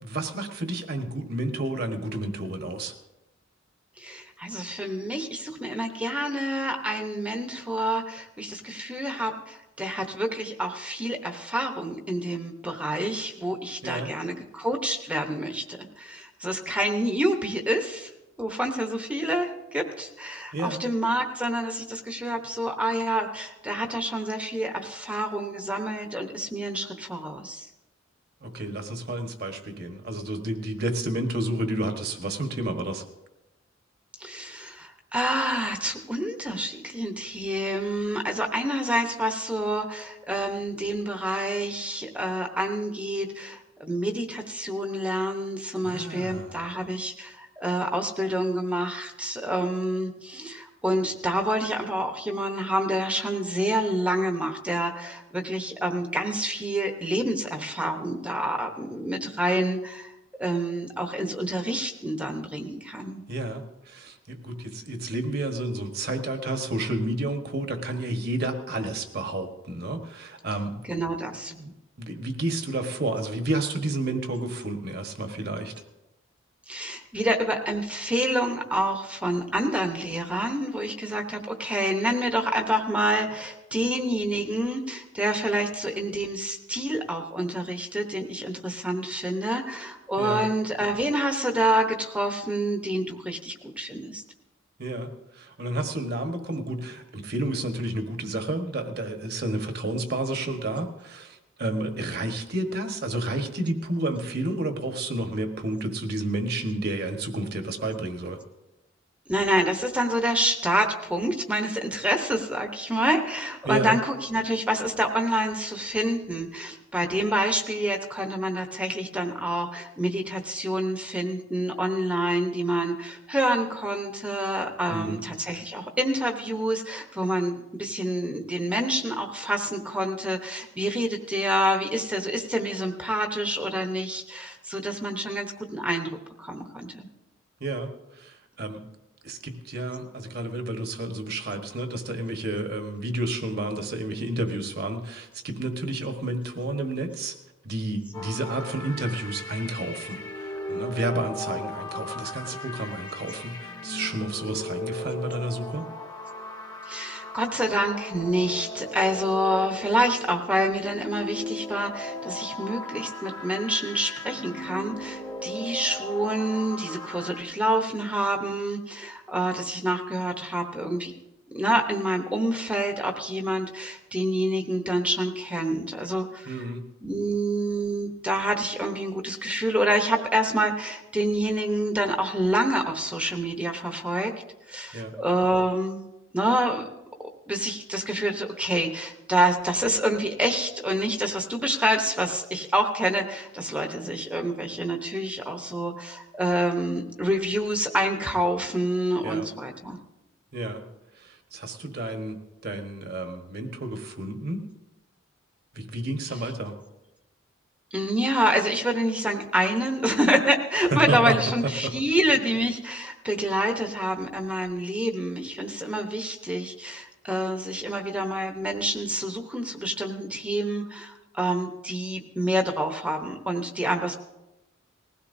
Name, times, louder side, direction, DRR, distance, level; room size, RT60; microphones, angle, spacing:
voice 1, 0.0-3.0 13.8-14.1 20.5-20.8 28.4-33.0 45.8-46.7 63.3-70.7 71.6-71.7 72.0-75.7 90.2-90.4 94.8-108.4 113.6-114.0 124.9-125.2 137.6-138.9 139.2-147.4 147.6-155.9 176.5-176.9 184.9-185.1 199.2-199.5 200.5-200.8 201.2-204.7 205.7-206.8 210.9-211.4 211.6-211.9, right 2 dB, 55° right, 6 dB, 1.3 m, -31 dB
voice 2, 4.0-18.1 18.4-27.7 34.2-60.1 60.4-63.2 70.9-71.5 76.7-94.2 109.3-137.1 156.9-171.1 171.5-176.5 177.0-184.3 184.7-186.0 186.3-186.9 187.5-200.0 207.9-224.2, right 1 dB, 5° right, 4 dB, 0.9 m, -27 dB
sound 1, 148.1-167.4, left 2 dB, 20° left, 1.1 m, -37 dB
20.0 x 16.0 x 2.7 m, 0.98 s
head